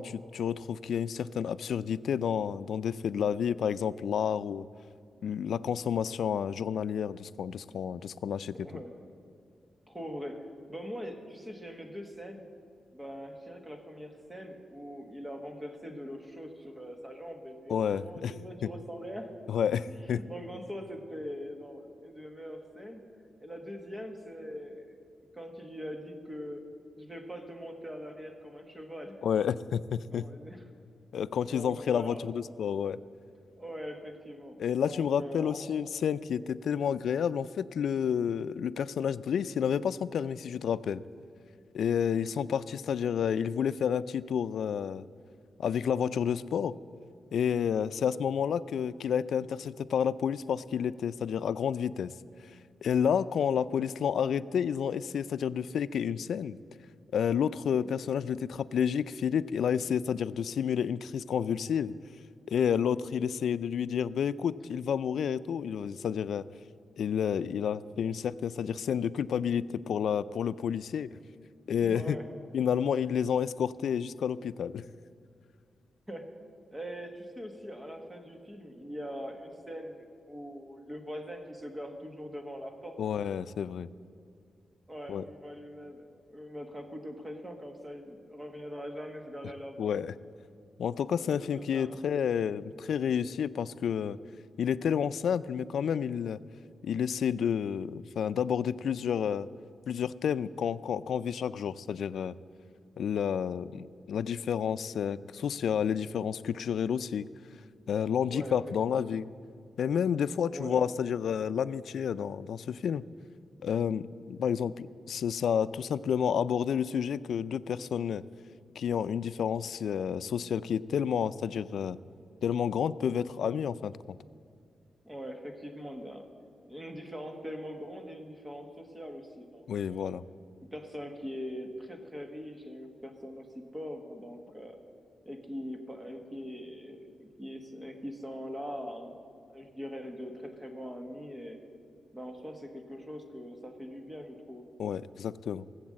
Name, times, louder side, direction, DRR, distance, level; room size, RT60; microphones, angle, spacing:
voice 1, 0.0-4.7 5.2-8.5 17.7-18.3 19.5-20.2 29.2-30.3 31.1-33.0 34.6-41.0 41.7-45.1 45.6-46.8 47.3-52.1 52.8-56.6 57.1-61.9 62.5-66.4 67.0-71.1 71.7-72.2 72.5-74.8 83.0-83.9 85.1-85.2 89.8-90.1 90.8-94.2 94.6-96.4 96.8-99.5 99.9-102.4 103.0-107.3 107.9-109.3 109.8-113.0 113.6-118.2 118.8-122.0 122.4-123.9 129.7-130.2 144.8-145.6, left 8 dB, 80° left, 16 dB, 0.3 m, -30 dB
voice 2, 8.5-9.1 9.9-12.5 12.9-19.3 19.8-23.0 23.4-25.1 25.3-26.6 27.0-29.2 30.1-30.6 31.5-32.3 33.6-35.6 57.7-57.9 71.8-72.3 76.1-76.3 76.7-83.0 84.9-89.9 91.5-92.0 108.3-108.5 108.8-109.1 110.5-110.8 125.0-126.3 126.7-130.1 130.7-134.8 135.2-139.1 139.5-141.6 142.1-144.7, equal, 10° right, 5 dB, 1.3 m, -42 dB
18.0 x 8.0 x 7.5 m, 2.3 s
wide cardioid pair, 160°, 0 cm